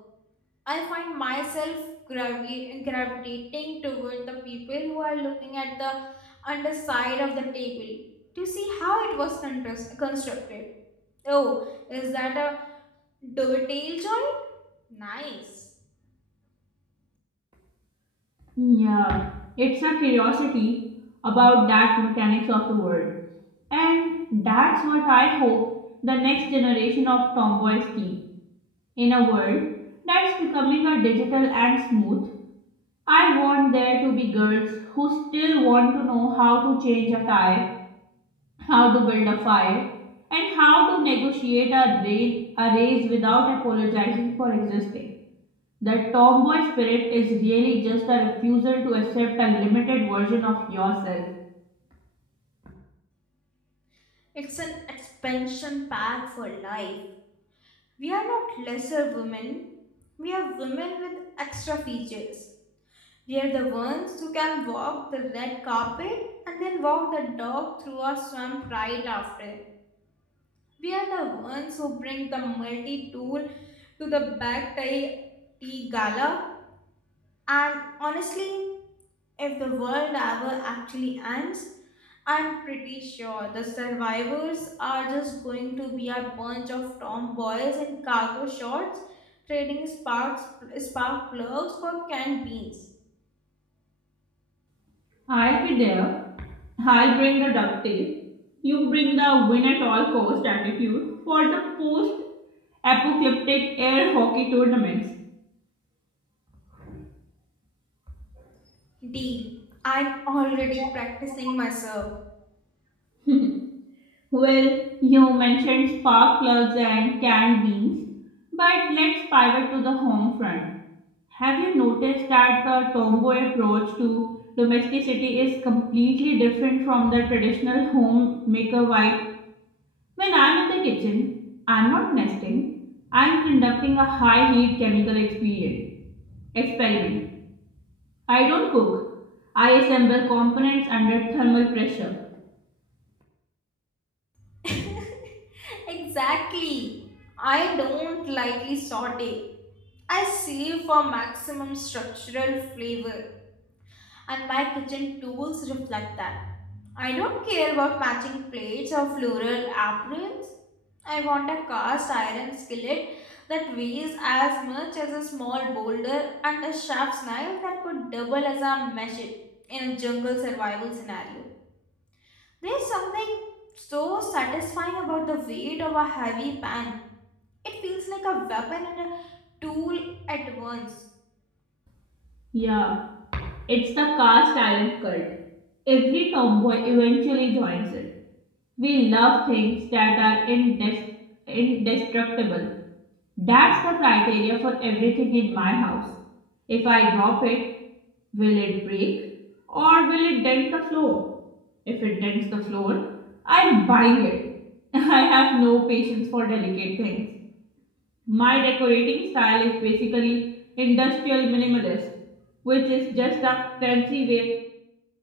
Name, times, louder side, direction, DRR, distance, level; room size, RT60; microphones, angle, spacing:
voice 1, 0.7-1.8 2.1-6.0 6.2-8.0 8.4-10.6 11.2-11.5 11.9-12.5 13.2-14.4 14.9-15.4 54.3-54.7 55.2-57.0 58.0-59.6 60.2-61.1 61.5-62.2 63.3-66.2 66.5-69.6 70.8-73.4 74.0-75.1 75.6-76.4 77.5-78.6 79.4-81.6 82.3-88.9 89.5-90.3 90.7-92.7 109.0-109.5 109.8-112.1 144.6-145.1 145.5-146.9 147.4-149.4 150.1-153.2 153.9-156.3 157.0-160.4 161.0-169.3 169.7-171.4 172.6-173.4 173.8-177.0 177.8-179.3 179.6-180.9, equal, 5° left, -2 dB, 2.4 m, -28 dB
voice 2, 18.6-19.2 19.6-20.7 21.2-23.1 23.7-25.6 26.0-28.1 29.0-29.6 30.0-32.2 33.1-34.6 34.9-37.6 38.6-39.8 40.3-45.1 45.8-51.2 95.3-96.1 96.8-98.1 98.6-102.1 102.8-105.0 106.9-107.0 110.7-110.9 113.3-113.5 114.3-114.7 115.0-117.9 118.5-120.6 121.3-124.2 124.6-129.1 130.2-131.3 131.7-132.6 133.1-135.8 136.5-137.2 138.3-138.9 139.5-142.1 182.5-183.0 183.7-185.2 185.9-188.1 188.8-191.0 191.5-192.7 193.4-196.0 196.7-197.6 198.3-199.1 199.7-201.2 201.9-203.0 203.4-204.4 204.9-207.2 208.3-210.4 210.8-212.0 212.7-214.4, equal, 20° right, -2 dB, 2.0 m, -20 dB
11.0 x 8.6 x 5.9 m, 0.80 s
head